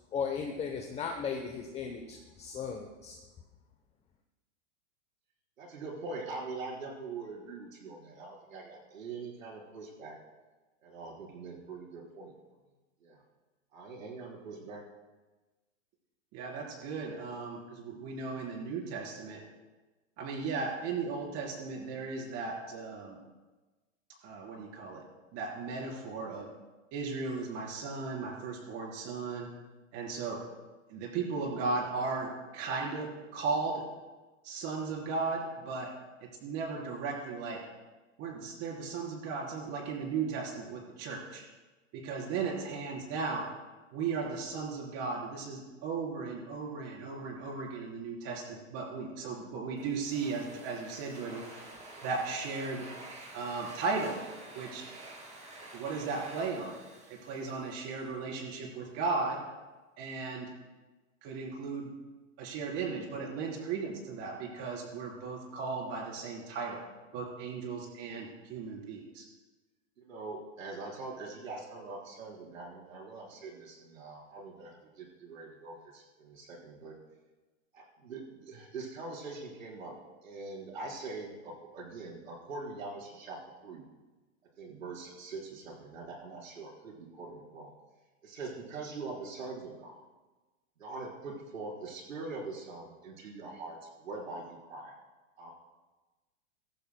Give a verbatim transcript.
or anything that's not made in his image, sons. That's a good point. I mean, I definitely would agree with you on that. I don't think I got any kind of pushback at all. I think you made a pretty good point. I mean, yeah, I ain't, ain't got no pushback. Yeah, that's good. Um, because we know in the New Testament, I mean, yeah, in the Old Testament there is that um, uh, what do you call it? That metaphor of Israel is my son, my firstborn son, and so the people of God are kind of called sons of God, but it's never directly like we're the, they're the sons of God, sons like in the New Testament with the church, because then it's hands down we are the sons of God. This is over and over and over and over again in the New Testament. But we so but we do see, as you, as you said, Jordan, that shared um, title, which what does that play on? It plays on a shared relationship with God, and could include a shared image, but it lends credence to that because we're both called by the same title, both angels and human beings. You know, as I talk, as you guys talking about the sons of God, and I realize I'm saying this, and uh, probably gonna have to get get ready to go here in a second, but I- th- this conversation came up, and I say ac- again, according to Galatians chapter three, I think verse six or seven. I got, I'm not sure. I could be quoting it wrong. It says, "Because you are the sons of God, God hath put forth the Spirit of the Son into your hearts, whereby you cry, Abba."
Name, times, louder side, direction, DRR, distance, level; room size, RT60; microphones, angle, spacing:
voice 1, 0.1-3.2, left 6 dB, 15° left, 3 dB, 0.8 m, -36 dB
voice 2, 5.6-10.2 10.8-12.3 13.0-13.2 13.7-14.8 70.0-76.9 77.7-79.9 80.2-83.8 84.6-87.7 88.2-90.0 90.8-94.9 95.4-95.5, right 3 dB, 85° right, -2 dB, 4.4 m, -43 dB
voice 3, 16.3-19.4 20.2-23.2 24.2-25.0 25.3-26.5 26.9-29.5 29.9-30.4 30.9-33.8 34.4-35.9 36.4-37.6 38.2-41.4 41.9-43.5 43.9-51.4 52.0-52.9 53.3-54.2 54.5-54.8 55.7-56.8 57.1-59.4 60.0-60.5 61.2-61.9 62.4-66.8 67.1-69.3, right 4 dB, 40° right, -1 dB, 4.0 m, -36 dB
Domestic sounds home sounds, 49.8-58.2, right 2 dB, 15° right, 2.8 m, -49 dB
18.5 x 14.5 x 2.2 m, 1.2 s
hypercardioid pair, 135°, 39 cm